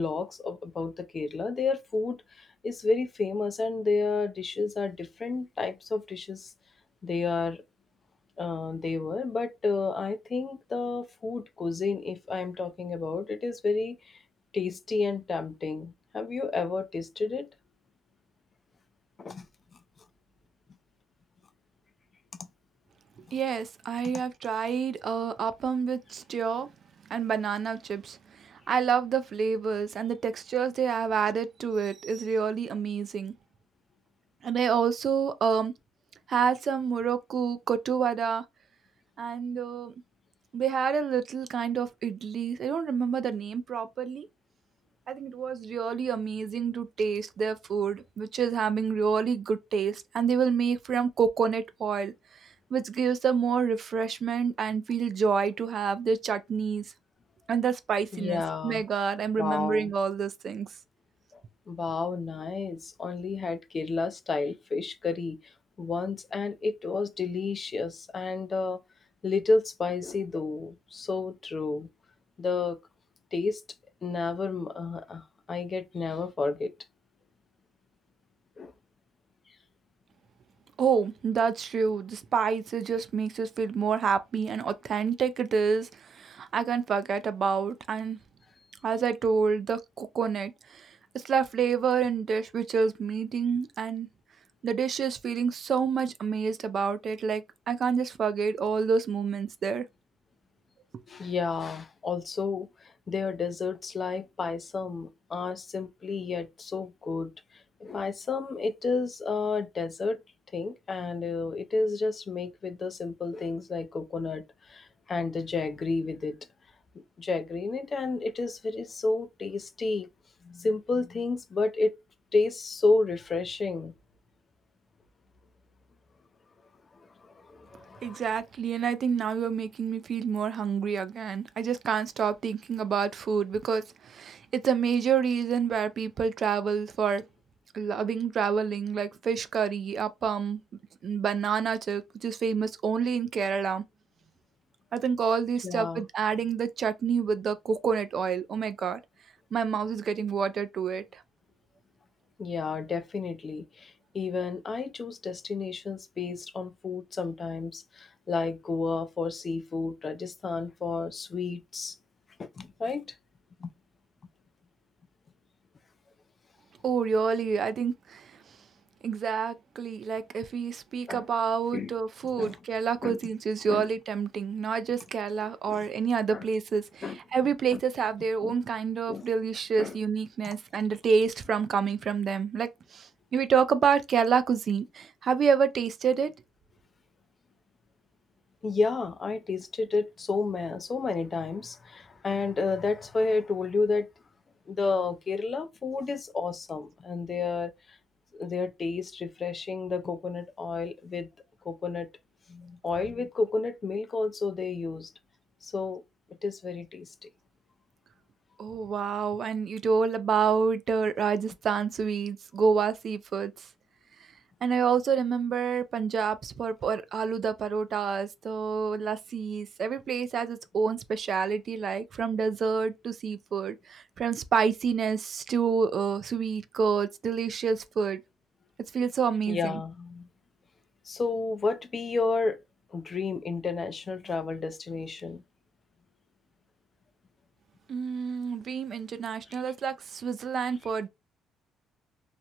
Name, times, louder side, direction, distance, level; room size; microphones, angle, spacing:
voice 1, 0.0-6.5 7.0-7.6 8.4-14.2 14.5-17.5 19.2-19.5 24.1-24.2 58.1-58.8 59.4-59.9 61.7-65.5 65.8-68.8 69.2-71.9 72.4-72.8 73.3-73.6 74.0-76.7 78.6-78.7 101.1-107.3 107.8-110.2 110.5-116.3 117.2-120.1 120.4-121.9 122.3-123.9 127.2-128.2 145.6-146.0 152.4-162.0 162.4-163.1 163.6-163.7 171.1-171.2 171.7-171.9 172.4-172.6 173.0-173.2 173.7-173.9 175.7-175.9 176.3-176.4 177.0-177.2 177.7-177.8 178.4-178.5 179.1-179.2 179.8-180.0 188.6-194.1 194.7-198.0 198.3-201.3 201.6-202.1 202.5-205.1 205.6-206.0 206.4-207.3 229.5-230.3 231.1-232.6 232.9-235.4, left 4 dB, 35° left, 0.4 m, -31 dB
voice 2, 23.3-26.7 27.1-33.3 34.4-35.7 36.3-38.4 39.2-39.9 40.5-44.3 45.1-52.1 52.4-56.8 57.5-60.7 80.8-88.2 88.8-94.1 94.6-99.8 128.0-137.2 137.7-140.6 141.0-143.8 144.9-149.0 149.5-151.2 166.8-168.4 169.0-186.3 208.6-213.7 214.6-228.2 228.9-229.8 237.9-241.1, right 6 dB, 50° right, 0.3 m, -28 dB
2.4 x 2.1 x 2.8 m
cardioid pair, 105°, 0 cm